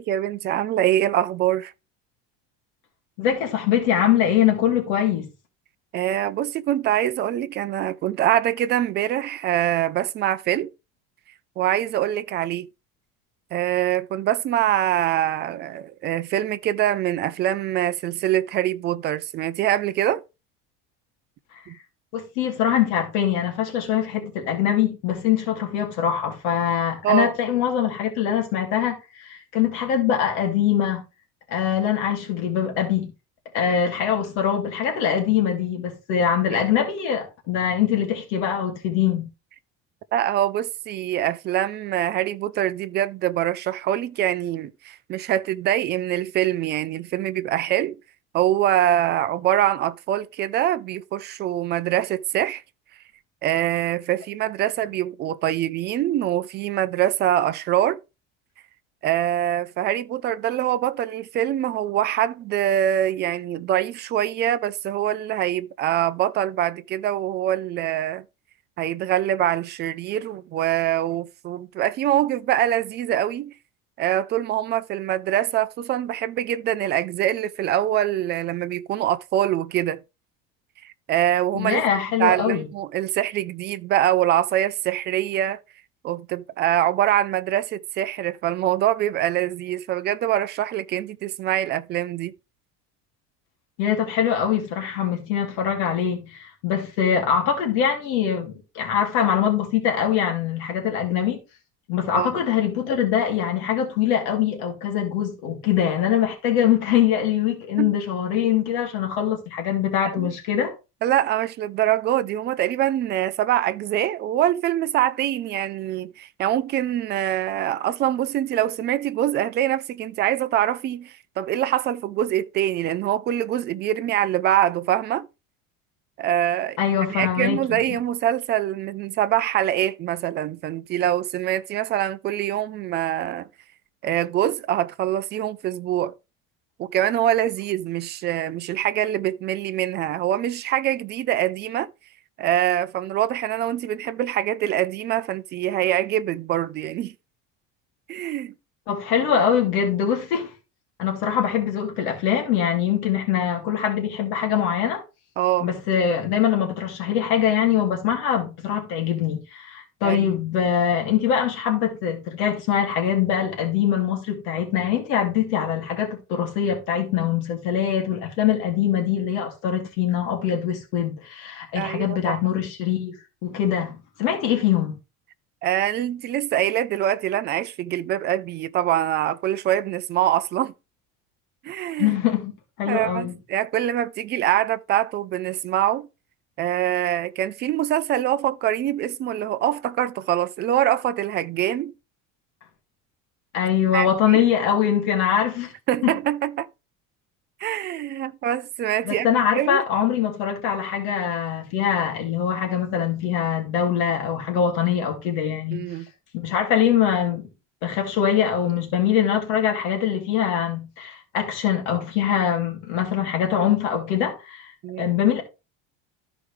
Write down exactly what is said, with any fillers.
يا بنتي عاملة ايه؟ إيه الأخبار؟ ازيك يا صاحبتي؟ عاملة ايه؟ انا كله كويس. آه بصي، كنت عايزة أقولك أنا كنت قاعدة كده امبارح آه بسمع فيلم وعايزة أقولك عليه. آه كنت بسمع آه آه، فيلم كده من أفلام سلسلة هاري بوتر، سمعتيها قبل كده؟ بصي بصراحة انتي عارفاني انا فاشلة شوية في حتة الاجنبي، بس انتي شاطرة فيها بصراحة. فانا اه. تلاقي معظم الحاجات اللي انا سمعتها كانت حاجات بقى قديمة. آه لن اعيش في جلباب ابي، آه الحياة والسراب، الحاجات القديمة دي. بس عند الاجنبي ده انتي اللي تحكي بقى وتفيديني. لا هو بصي، أفلام هاري بوتر دي بجد برشحها لك يعني، مش هتتضايقي من الفيلم، يعني الفيلم بيبقى حلو. هو عبارة عن أطفال كده بيخشوا مدرسة سحر. آه، ففي مدرسة بيبقوا طيبين وفي مدرسة أشرار. آه، فهاري بوتر ده اللي هو بطل الفيلم، هو حد آه، يعني ضعيف شوية، بس هو اللي هيبقى بطل بعد كده، وهو اللي هيتغلب على الشرير و- وف- وبتبقى في مواقف بقى لذيذة قوي. آه، طول ما هما في المدرسة، خصوصا بحب جدا الأجزاء اللي في الأول لما بيكونوا أطفال وكده. آه وهما لسه يا حلو قوي. بيتعلموا السحر جديد بقى والعصاية السحرية، وبتبقى عبارة عن مدرسة سحر، فالموضوع بيبقى لذيذ، فبجد برشح لك انتي تسمعي الأفلام دي. يا طب حلو قوي بصراحة، حمستيني اتفرج عليه. بس اعتقد يعني عارفة معلومات بسيطة قوي عن الحاجات الاجنبي. بس اه. اعتقد هاري بوتر ده يعني حاجة طويلة قوي او كذا جزء وكده، يعني انا محتاجة متهيألي ويك اند شهرين كده عشان اخلص الحاجات بتاعته، مش كده؟ لا مش للدرجة دي، هما تقريبا سبع أجزاء وهو الفيلم ساعتين يعني. يعني ممكن آه، أصلا بصي، انتي لو سمعتي جزء هتلاقي نفسك انتي عايزة تعرفي طب ايه اللي حصل في الجزء التاني، لأن هو كل جزء بيرمي على اللي بعده، فاهمة؟ آه ايوه يعني أكنه فهماكي. زي مسلسل من سبع حلقات مثلا، فانتي لو سمعتي مثلا كل يوم آه آه، جزء هتخلصيهم في أسبوع. وكمان هو لذيذ، مش آه، مش الحاجة اللي بتملي منها، هو مش حاجة جديدة قديمة. آه فمن الواضح ان انا وانتي بنحب الحاجات القديمة، فانتي هيعجبك برضه يعني. طب حلو قوي بجد. بصي انا بصراحة بحب ذوقك في الافلام، يعني يمكن احنا كل حد بيحب حاجة معينة. اه. بس دايما لما بترشحي لي حاجة يعني وبسمعها بصراحة بتعجبني. ايوه. طيب آه، انت بقى مش حابة ت- ترجعي تسمعي الحاجات بقى القديمة المصري بتاعتنا؟ يعني انت عديتي على الحاجات التراثية بتاعتنا والمسلسلات والافلام القديمة دي اللي هي اثرت فينا، ابيض واسود، الحاجات ايوه بتاعت نور طبعا. الشريف وكده، سمعتي ايه فيهم؟ آه انتي لسه قايلة دلوقتي لن اعيش في جلباب ابي، طبعا كل شوية بنسمعه اصلا. حلو آه، قوي. بس يعني كل ما بتيجي القعدة بتاعته بنسمعه. آه كان في المسلسل اللي هو فكريني باسمه، اللي هو اه افتكرته خلاص، اللي هو رأفت الهجان. ايوه سمعتيه؟ وطنية قوي انت، انا عارفة. بس سمعتيه بس انا قبل عارفة كده؟ عمري ما اتفرجت على حاجة فيها اللي هو حاجة مثلا فيها دولة او حاجة وطنية او كده يعني. مم. مش عارفة ليه ما بخاف شوية او مش بميل ان انا اتفرج على الحاجات اللي فيها اكشن او فيها مثلا حاجات عنف او كده. مم. بميل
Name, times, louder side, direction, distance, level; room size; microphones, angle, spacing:
voice 1, 0.0-1.7 5.9-10.7 11.6-12.7 13.5-20.2 21.7-21.8 27.0-27.3 36.5-36.6 40.1-48.0 48.3-52.6 53.4-58.0 59.0-68.2 68.8-73.5 74.0-80.0 81.1-81.8 82.2-85.6 86.0-92.3 102.1-102.3 107.8-107.9 110.1-110.3 111.0-125.3 126.2-126.8 127.1-133.5 134.0-136.1 136.8-141.9 142.4-147.1 148.1-148.5 155.4-155.7 160.0-160.3 171.7-172.4 175.6-180.7 181.6-182.2 182.9-186.1 186.6-191.9 193.9-194.4 195.9-196.7 197.6-199.8 205.7-206.1 214.8-215.1, right 12 dB, 35° right, 0.5 m, -24 dB
voice 2, 3.2-5.3 22.1-31.0 31.5-33.1 33.5-39.3 81.5-82.7 93.8-101.4 101.9-110.7 126.8-127.8 148.9-150.5 151.0-155.0 155.6-173.2 173.4-174.9 182.0-182.5 182.8-183.3 193.5-195.7 196.0-196.2 199.0-205.8 206.3-207.4 207.8-215.4, left 9 dB, 75° left, 2.5 m, -23 dB
13.5 x 4.9 x 3.2 m
cardioid pair, 160°, 29 cm